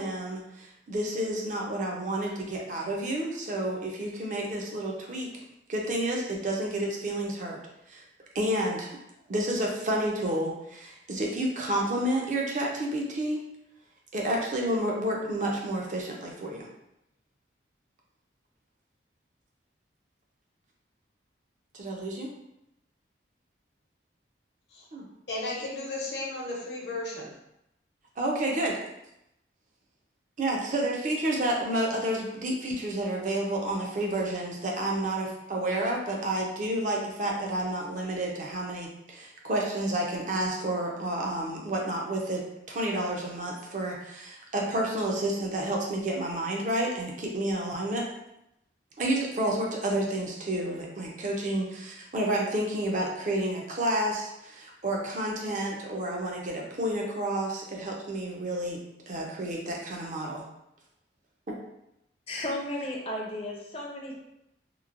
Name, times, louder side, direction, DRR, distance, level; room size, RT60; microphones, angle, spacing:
voice 1, 0.0-5.3 5.7-7.6 7.9-8.0 8.3-9.0 9.3-13.4 14.1-16.7 21.7-22.3 24.9-25.1 28.2-28.8 30.4-48.1 49.0-58.8 59.1-60.4, right 1 dB, 45° right, -1 dB, 0.5 m, -30 dB
voice 2, 25.3-27.3, left 2 dB, 70° left, -3 dB, 0.8 m, -34 dB
voice 3, 62.3-64.2, left 1 dB, 30° left, -1 dB, 0.5 m, -34 dB
3.0 x 2.1 x 2.4 m, 0.84 s
head